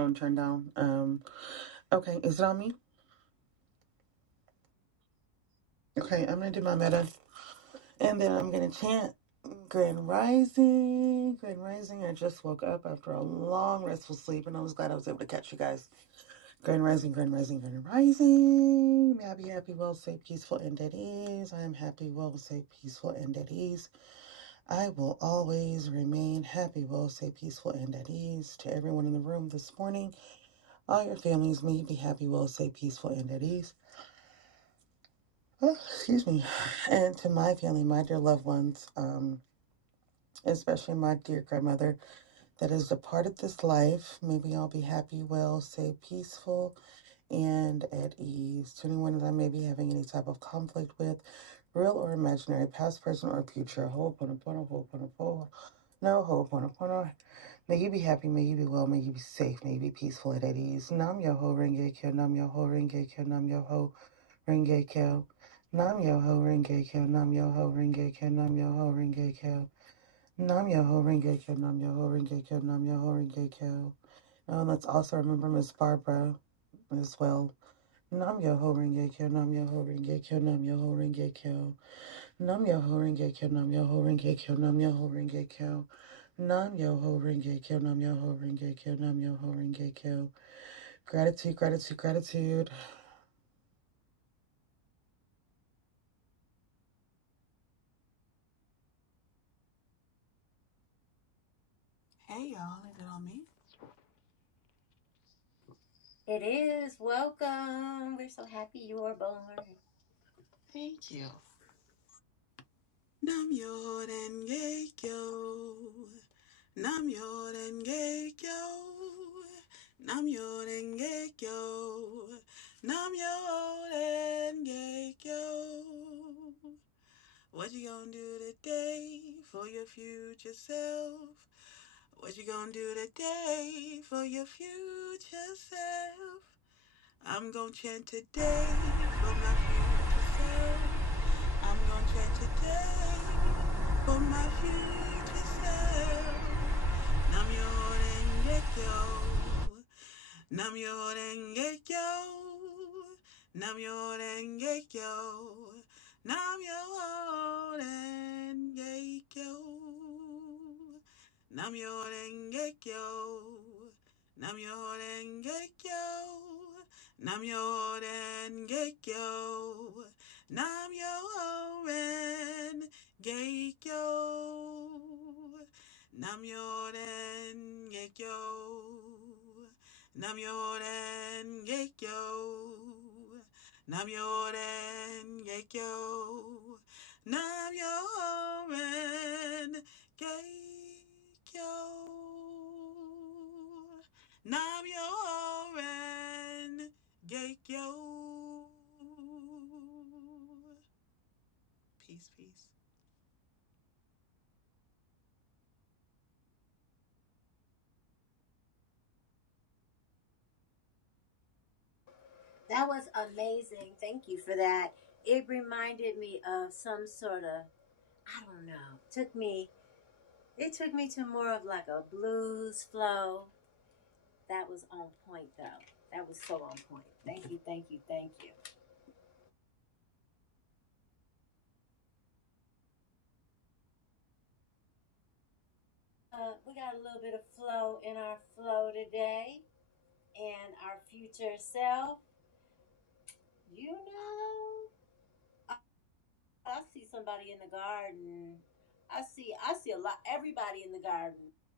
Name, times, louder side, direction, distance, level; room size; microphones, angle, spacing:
voice 1, 0.0-2.8 6.0-9.1 9.4-15.9 16.1-30.4 30.7-34.1 35.6-39.4 40.4-55.7 56.0-64.1 64.5-65.2 65.5-69.9 70.4-74.2 74.5-76.4 76.7-77.5 78.1-93.2, right 9 dB, 65° right, 0.9 m, -31 dB
voice 2, 102.3-103.9 106.0-106.1 110.7-111.7 113.2-126.8 127.1-136.5 136.9-163.9 164.4-196.9 197.2-200.8 202.1-202.7, left 9 dB, 80° left, 1.1 m, -40 dB
voice 3, 106.3-109.7 212.1-217.7 218.3-219.7 220.2-223.5 224.5-225.9 226.1-228.7 229.2-229.3 236.3-239.6 240.3-242.2 243.7-244.9 245.7-245.8 246.6-248.6 249.1-251.5, left 7 dB, 50° left, 0.8 m, -37 dB
sound 1, 138.4-149.7, left 1 dB, ahead, 1.1 m, -30 dB
2.4 x 2.2 x 2.6 m
omnidirectional pair, 1.6 m